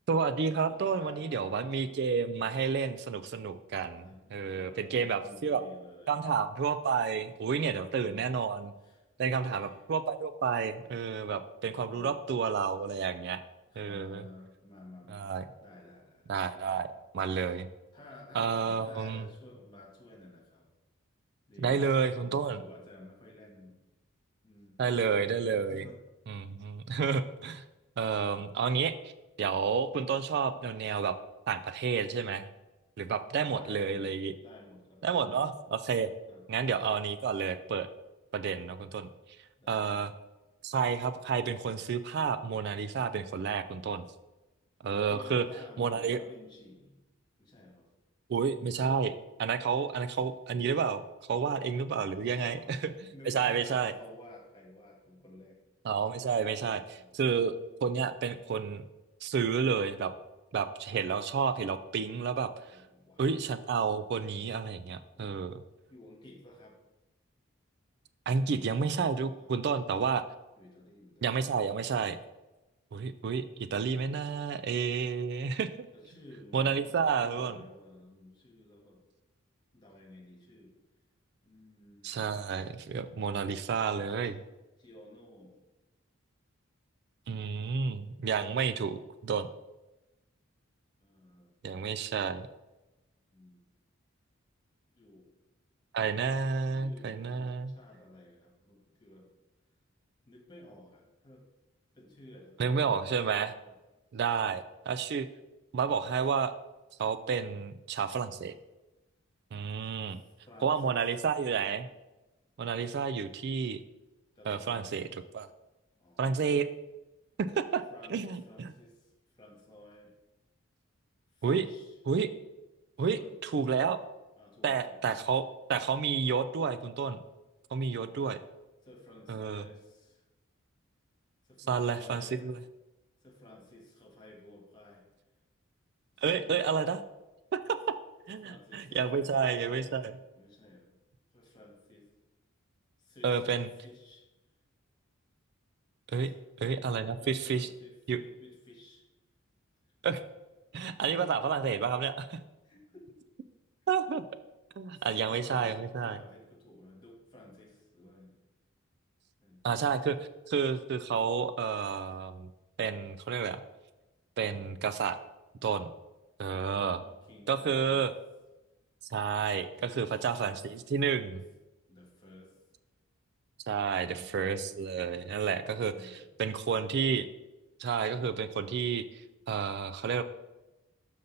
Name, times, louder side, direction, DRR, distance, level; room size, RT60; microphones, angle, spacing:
voice 1, 0.1-4.0 4.3-5.6 6.1-8.7 9.2-13.4 13.8-14.2 15.1-15.4 16.3-16.9 17.1-17.7 18.3-19.2 21.6-22.6 24.8-25.8 26.3-27.6 28.0-29.1 29.4-31.2 31.5-32.5 33.0-34.3 35.0-36.1 36.5-37.9 38.3-39.1 39.7-40.1 40.6-44.1 44.8-45.4 45.8-46.2 48.3-51.0 51.3-52.8 53.3-53.9 55.8-57.6 57.8-58.8 59.2-60.1 60.5-62.5 63.2-65.5 68.3-70.2 71.2-72.2 72.9-75.9 76.5-77.6 82.0-84.3 87.3-89.5 91.6-92.5 95.9-97.7 102.6-103.5 104.1-105.3 105.7-106.5 107.0-108.5 109.5-110.2 110.6-111.9 112.6-113.8 114.5-115.1 115.3-115.5 116.2-116.7 117.4-117.8 118.1-118.7 121.4-121.6 122.1-122.3 123.0-124.0 124.6-125.4 125.7-127.2 127.7-128.4 129.3-129.6 131.7-132.6 136.2-137.0 137.7-137.8 138.3-140.1 143.2-143.7 146.1-146.3 146.6-147.7 148.1-148.2 150.0-150.2 150.7-152.4 153.9-154.2 154.8-156.2 159.6-160.2 160.5-162.5 162.8-163.6 164.4-165.2 165.6-165.9 166.4-167.0 167.5-168.1 169.1-171.4 173.7-175.9 176.4-177.3 177.8-179.0 179.5-180.2, right 6 dB, 50° right, 13 dB, 0.3 m, -30 dB
voice 2, 0.7-1.8 3.9-6.3 7.6-8.4 8.8-9.8 11.7-12.2 13.7-16.3 17.9-20.7 21.5-21.9 22.2-23.8 24.4-24.8 25.6-26.0 33.4-34.1 34.3-35.5 36.3-36.4 39.6-39.8 45.0-47.0 47.4-47.9 52.0-52.7 53.0-55.6 56.2-57.3 62.7-63.2 65.1-65.4 65.9-66.8 69.4-69.6 70.6-71.3 75.9-79.0 79.7-80.7 81.4-82.3 83.8-84.3 84.8-85.6 91.0-91.5 93.3-93.6 95.0-95.3 96.7-99.3 100.3-101.4 101.9-103.2 103.6-103.7 109.9-111.0 114.3-114.9 116.0-116.4 117.9-120.1 121.3-122.0 123.1-123.4 124.4-125.4 128.8-130.2 131.4-132.5 133.2-135.0 136.1-136.7 138.4-139.9 140.3-141.0 141.3-142.1 143.0-144.3 146.1-146.4 147.2-149.0 151.0-151.5 152.6-153.2 154.9-158.4 159.4-159.6 166.7-168.0 169.8-170.7 171.3-171.4 171.9-172.6 173.7-174.7 175.8-176.3, left 1 dB, 20° left, -1 dB, 1.6 m, -53 dB
6.6 x 5.4 x 4.0 m, 1.0 s
head